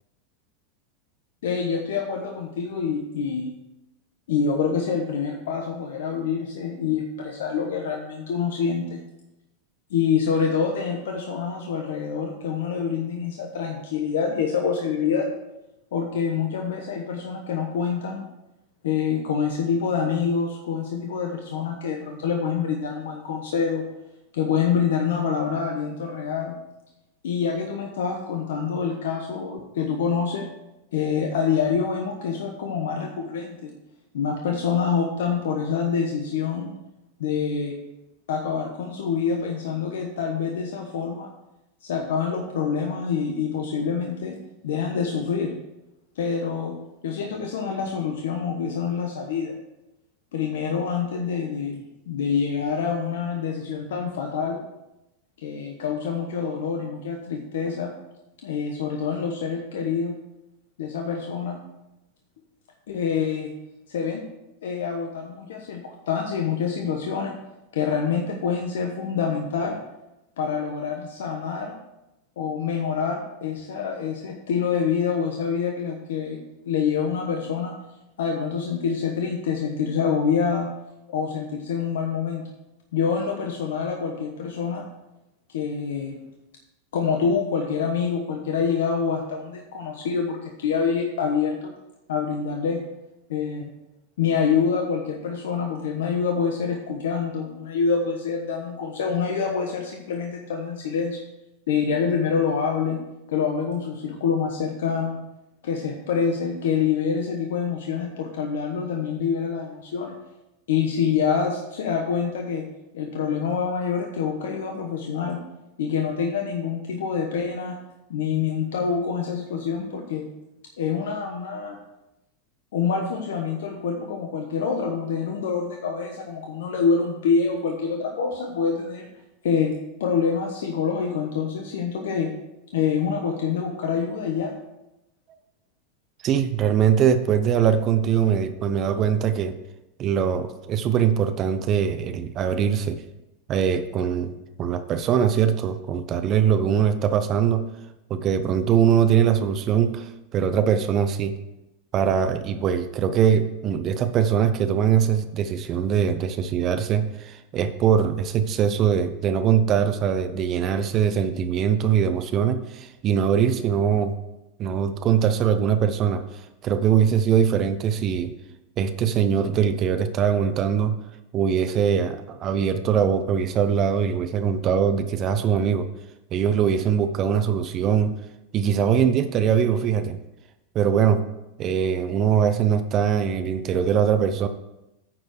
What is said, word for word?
Eh, yo estoy de acuerdo contigo y, y, y yo creo que ese es el primer paso, poder abrirse y expresar lo que realmente uno siente y sobre todo tener personas a su alrededor que a uno le brinden esa tranquilidad y esa posibilidad, porque muchas veces hay personas que no cuentan eh, con ese tipo de amigos, con ese tipo de personas que de pronto le pueden brindar un buen consejo, que pueden brindar una palabra de aliento real. Y ya que tú me estabas contando el caso que tú conoces, eh, a diario vemos que eso es como más recurrente. Más personas optan por esa decisión de acabar con su vida pensando que tal vez de esa forma se acaban los problemas y, y posiblemente dejan de sufrir. Pero yo siento que esa no es la solución o que esa no es la salida. Primero, antes de, de, de llegar a una decisión tan fatal que causa mucho dolor y mucha tristeza, eh, sobre todo en los seres queridos de esa persona, eh, se ven eh, agotar muchas circunstancias y muchas situaciones que realmente pueden ser fundamentales para lograr sanar o mejorar esa, ese estilo de vida o esa vida que, que le lleva a una persona a de pronto sentirse triste, sentirse agobiada o sentirse en un mal momento. Yo en lo personal a cualquier persona que, como tú, cualquier amigo, cualquier allegado o hasta un desconocido, porque estoy abierto a brindarle eh, mi ayuda a cualquier persona, porque una ayuda puede ser escuchando, una ayuda puede ser dando un consejo, una ayuda puede ser simplemente estando en silencio. Le diría que primero lo hable, que lo hable con su círculo más cercano, que se exprese, que libere ese tipo de emociones, porque hablarlo también libera las emociones. Y si ya se da cuenta que el problema va a mayor, es que busque ayuda profesional y que no tenga ningún tipo de pena ni ningún tabú con esa situación, porque es una, una, un mal funcionamiento del cuerpo como cualquier otro, como tener un dolor de cabeza, como que uno le duele un pie o cualquier otra cosa, puede tener eh, problemas psicológicos. Entonces siento que eh, es una cuestión de buscar ayuda y ya. Sí, realmente después de hablar contigo me, di- pues me he dado cuenta que lo, es súper importante el abrirse eh, con, con las personas, ¿cierto? Contarles lo que uno le está pasando, porque de pronto uno no tiene la solución, pero otra persona sí. Para, y pues creo que mm, de estas personas que toman esa decisión de, de suicidarse es por ese exceso de, de no contar, o sea, de, de llenarse de sentimientos y de emociones y no abrir, sino no contárselo a alguna persona. Creo que hubiese sido diferente si este señor del que yo te estaba contando hubiese abierto la boca, hubiese hablado y le hubiese contado de quizás a sus amigos. Ellos le hubiesen buscado una solución y quizás hoy en día estaría vivo, fíjate. Pero bueno, eh, uno a veces no está en el interior de la otra persona.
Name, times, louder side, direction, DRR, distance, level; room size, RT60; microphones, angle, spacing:
voice 1, 1.4-3.5 4.3-9.0 9.9-15.3 15.9-18.3 18.8-23.8 24.3-26.6 27.2-30.5 30.9-33.7 34.1-36.8 37.2-37.7 38.3-41.3 41.8-44.3 44.6-45.5 46.2-46.8 47.0-49.6 50.3-51.8 52.1-54.6 55.4-57.9 58.4-60.1 60.8-61.6 62.9-63.5 63.9-64.2 64.6-67.3 67.7-69.8 70.4-71.8 72.4-76.4 76.7-77.7 78.2-80.7 81.1-82.4 82.9-84.9 85.5-86.2 86.9-91.7 92.1-92.8 93.3-93.7 94.2-101.2 101.7-103.0 103.3-105.2 105.6-110.2 110.7-112.6 112.9-115.4 115.8-117.8 118.1-120.2 120.8-121.8 122.7-129.1 129.4-129.7 130.0-132.3 132.7-134.5, left 6 dB, 75° left, 2 dB, 1.1 m, -26 dB
voice 2, 136.2-139.6 140.0-143.0 143.5-144.3 144.6-147.7 148.1-151.4 151.9-164.2 164.6-166.2 166.6-168.4 168.8-171.0 171.3-175.9 176.3-178.2 178.5-180.2 180.7-181.2 181.6-184.5, right 8 dB, 40° right, 9 dB, 0.7 m, -22 dB
9.7 x 4.6 x 6.4 m, 0.94 s
hypercardioid pair, 105°, 0 cm